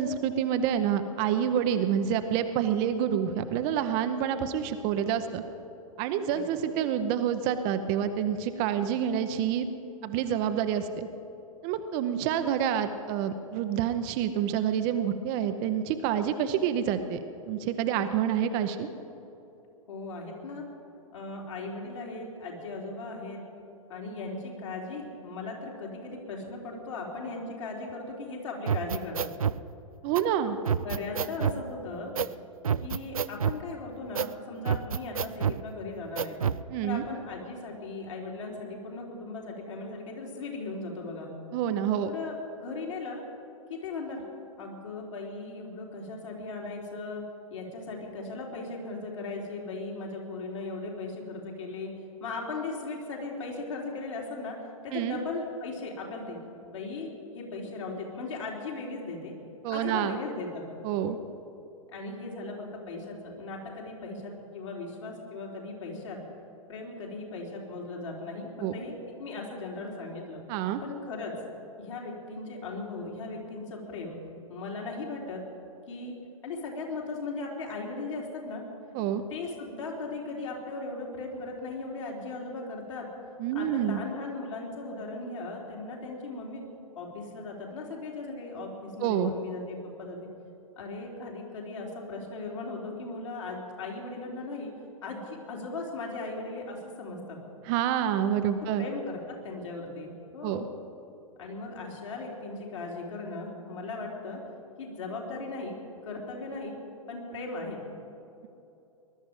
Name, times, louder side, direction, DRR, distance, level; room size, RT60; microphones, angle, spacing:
voice 1, 0.0-5.4 6.0-9.7 10.0-11.1 11.6-17.2 17.5-18.9 30.0-30.6 36.7-37.0 41.5-42.1 54.9-55.2 59.6-60.2 60.8-61.2 68.6-68.7 70.5-70.8 78.9-79.2 83.4-84.0 89.0-89.3 97.7-98.8 100.4-100.7, right 9 dB, 35° right, 9 dB, 0.8 m, -28 dB
voice 2, 19.9-20.7 21.1-23.4 23.9-29.3 30.8-32.1 32.8-36.4 36.8-41.3 42.0-43.2 43.7-44.2 44.6-47.2 47.5-51.9 52.2-54.6 54.8-56.4 56.7-59.4 59.7-60.7 61.9-66.2 66.7-70.4 70.8-71.4 71.8-74.1 74.5-75.4 75.9-76.1 76.4-78.6 79.3-83.1 83.5-86.6 87.0-90.3 90.8-94.7 95.0-97.4 98.6-100.6 101.4-104.4 104.8-105.8 106.0-106.7 107.1-107.8, left 3 dB, 60° left, -2 dB, 3.7 m, -38 dB
sound 1, 28.7-29.6 30.1-30.2 30.7-31.6 32.2-32.3 32.6-33.6 34.1-34.3 34.7-35.6 36.2-36.6, right 7 dB, 75° right, 0.4 m, -28 dB
20.0 x 12.0 x 5.2 m, 2.9 s
figure-of-eight pair, 105°, 18 cm